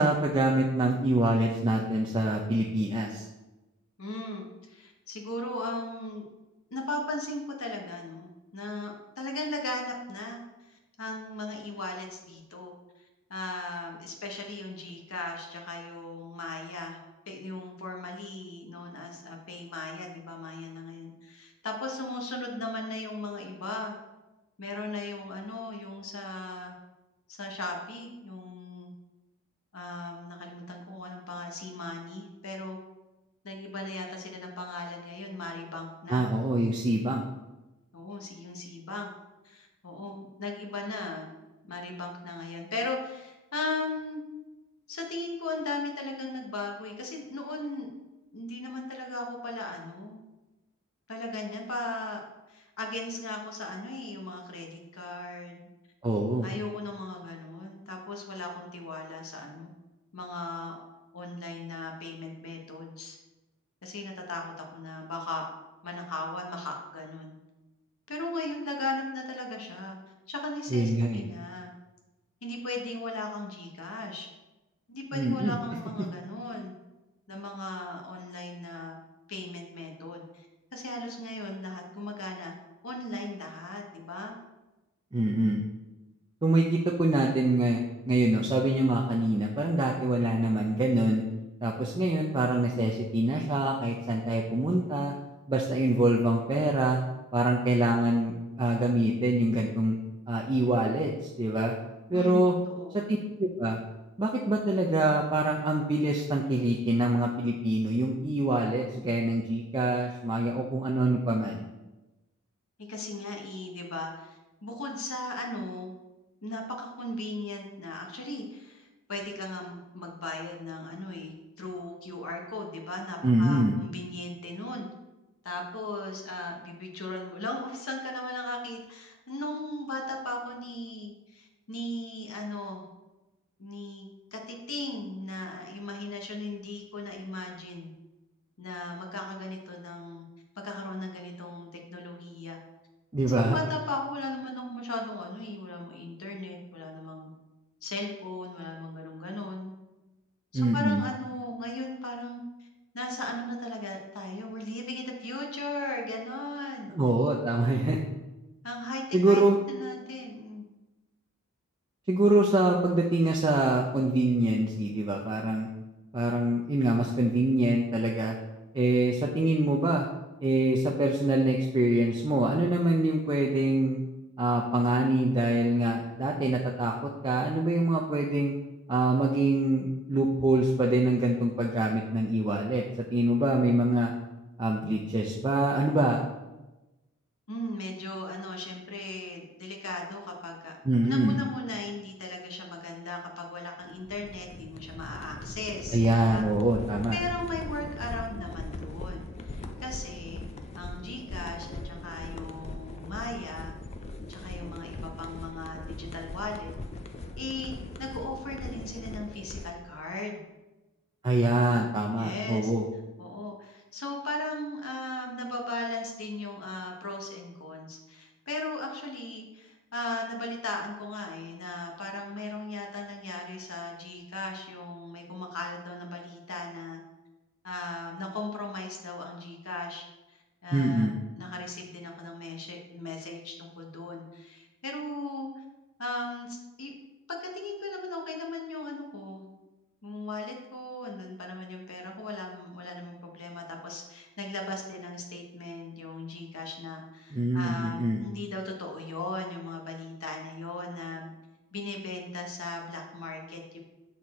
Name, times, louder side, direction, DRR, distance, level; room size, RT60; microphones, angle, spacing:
voice 1, 0.0-3.2 36.1-37.2 56.0-56.5 70.7-71.2 75.1-75.6 85.1-85.6 86.4-87.8 88.1-91.2 91.6-95.1 95.5-97.0 97.3-100.0 100.3-101.1 101.4-101.7 102.1-102.5 103.1-103.8 104.2-111.6 123.2-123.7 143.1-143.6 150.5-151.0 156.9-158.0 159.1-159.6 162.1-165.7 166.1-168.3 168.7-170.1 170.4-174.0 174.4-178.5 178.9-182.8 183.1-184.1 184.6-186.2 190.9-191.4 195.9-197.2 211.2-212.8 230.7-231.1 247.3-248.2, right 1 dB, 20° right, 0 dB, 0.5 m, -25 dB
voice 2, 4.0-6.2 6.7-12.7 13.3-17.0 17.3-24.0 24.6-26.7 27.3-28.9 29.7-32.8 33.4-36.2 36.8-36.9 37.9-39.1 39.4-41.3 41.7-44.2 44.9-47.9 48.3-50.2 51.1-52.2 52.5-55.7 56.4-59.7 60.1-60.8 61.1-63.2 63.8-65.5 65.8-67.3 68.1-70.0 70.3-71.7 72.4-74.3 74.9-76.8 77.3-79.0 79.3-80.5 80.7-82.6 82.8-84.4 102.1-103.1 112.9-115.9 116.4-124.9 125.4-132.9 133.6-137.9 138.6-140.2 140.6-142.6 143.3-147.3 147.8-149.7 150.5-152.7 152.9-156.9 158.6-159.4 159.7-160.7 187.5-190.7 191.1-196.0 196.3-196.4 197.1-200.4 200.7-203.7 204.3-206.7 207.4-207.7 208.0-210.4 212.1-212.7 213.2-227.0 227.6-235.6 236.0-236.9 237.3-239.5 240.0-251.3 251.7-253.8, left 2 dB, 80° left, 2 dB, 1.1 m, -37 dB
sound 1, 193.8-209.7, left 2 dB, 30° left, 0.4 m, -40 dB
6.4 x 4.3 x 4.2 m, 1.0 s
head